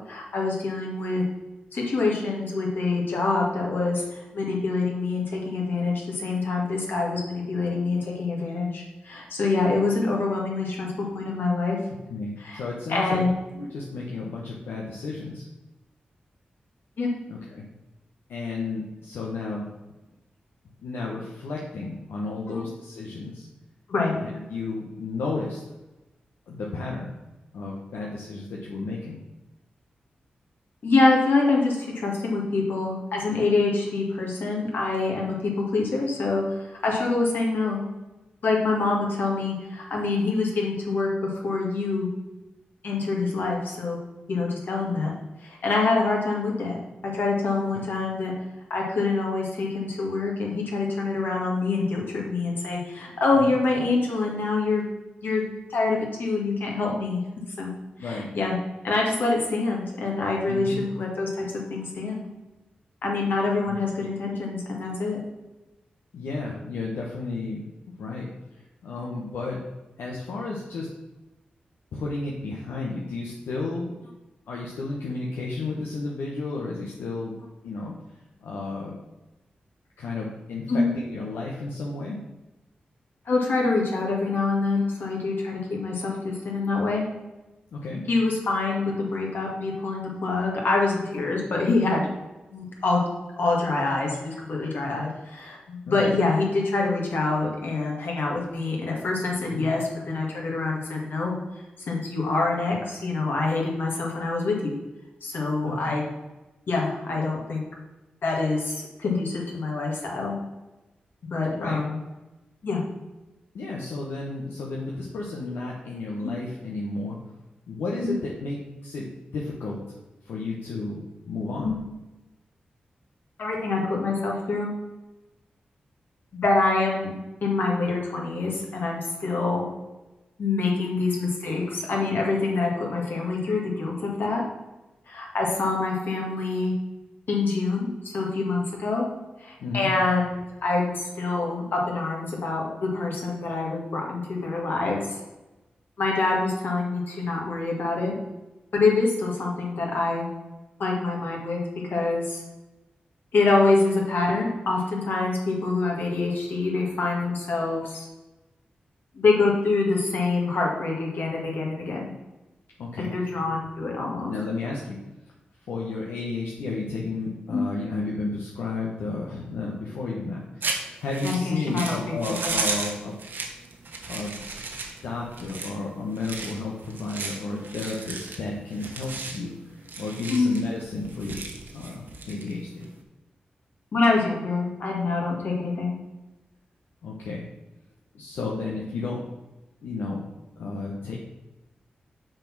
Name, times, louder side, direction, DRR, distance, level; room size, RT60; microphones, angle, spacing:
voice 1, 0.1-1.2 1.7-11.8 12.4-12.6 12.9-13.4 17.0-17.1 22.5-22.7 23.9-24.2 28.0-28.1 30.8-37.8 38.4-42.1 42.8-44.0 44.3-45.1 45.4-46.8 47.0-48.3 48.7-54.9 55.2-57.2 57.6-57.7 58.0-58.6 58.8-62.2 63.0-65.2 69.0-69.1 77.4-77.5 80.7-80.9 83.3-87.1 88.1-92.1 92.5-93.0 93.4-101.3 101.9-104.8 105.2-106.0 106.7-107.7 108.2-110.3 111.3-112.0 112.6-112.8 116.2-116.3 118.0-118.1 121.6-121.8 123.4-124.7 126.3-127.1 127.4-129.6 130.4-134.4 135.1-136.7 137.3-139.1 139.4-145.2 146.0-148.2 148.7-150.3 150.8-152.4 153.3-158.0 159.1-162.1 163.0-164.3 167.5-167.7 171.2-172.0 172.3-172.6 177.5-177.6 180.3-180.5 183.9-186.0, left 3 dB, 75° left, -1 dB, 1.9 m, -25 dB
voice 2, 12.1-13.2 13.5-15.5 17.3-17.7 18.3-19.7 20.8-23.5 24.5-25.6 26.5-27.1 27.5-29.2 53.3-53.5 58.0-58.3 60.5-60.8 63.7-63.8 66.1-69.6 70.0-70.9 71.9-74.0 74.5-77.4 77.6-78.0 78.4-79.0 80.0-82.2 87.7-88.1 95.9-96.1 99.5-99.7 105.7-106.0 111.6-111.8 113.5-117.2 117.7-119.8 120.2-121.8 139.6-139.9 162.8-163.1 164.3-165.0 165.7-170.7 171.0-173.1 174.1-174.4 175.0-179.6 180.0-181.4 181.7-182.9 187.0-187.4 188.1-189.2 189.8-190.2 190.6-191.2, left 3 dB, 90° left, -3 dB, 0.9 m, -32 dB
sound 1, 170.6-183.0, right 3 dB, 70° right, 1.1 m, -35 dB
6.6 x 4.1 x 5.9 m, 1.0 s
cardioid pair, 45°, 3 cm